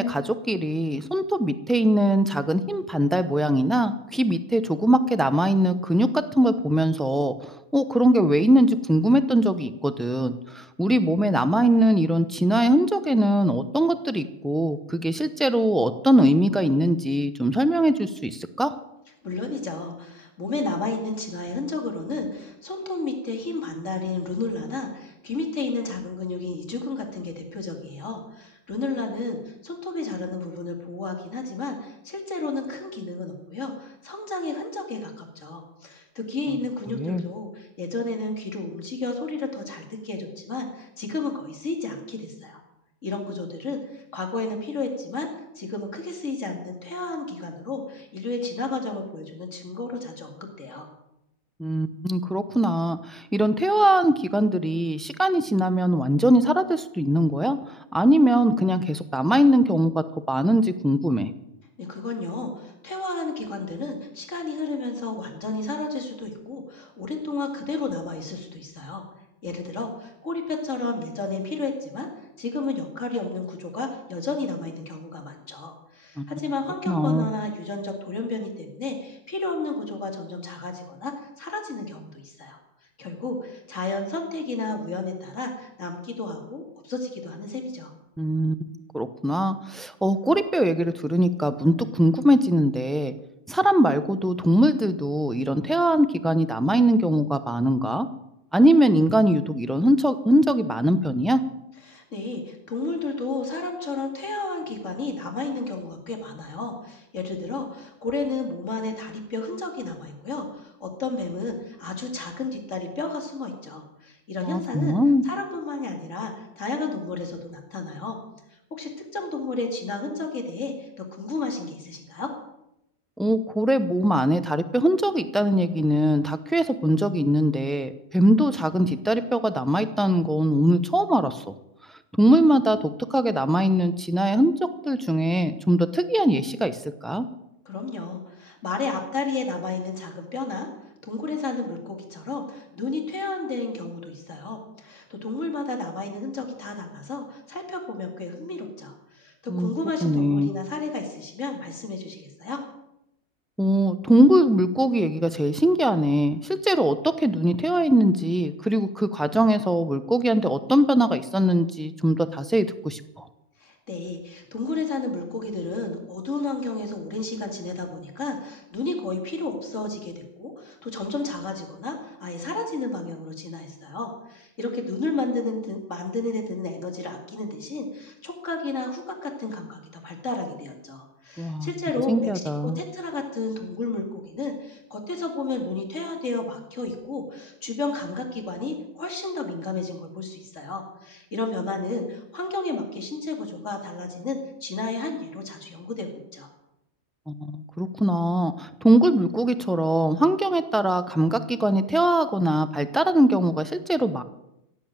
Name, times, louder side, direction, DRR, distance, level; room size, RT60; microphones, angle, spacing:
voice 1, 0.0-18.7 36.9-37.2 51.6-57.6 57.9-61.3 76.2-76.3 76.9-77.3 88.2-88.7 88.9-93.1 93.5-98.1 98.5-101.4 114.4-115.2 123.2-131.4 132.2-134.5 134.9-137.3 149.5-149.7 150.0-150.5 153.6-163.2 181.4-181.7 182.1-182.8 197.3-204.2, equal, ahead, 11 dB, 0.5 m, -21 dB
voice 2, 19.2-42.6 43.0-50.9 61.8-69.0 69.4-82.6 83.0-87.9 101.9-115.0 115.2-118.2 118.7-122.3 137.7-140.7 141.0-152.6 163.6-196.5, left 3 dB, 60° left, 3 dB, 2.7 m, -32 dB
16.5 x 8.1 x 8.9 m, 0.85 s
omnidirectional pair, 1.4 m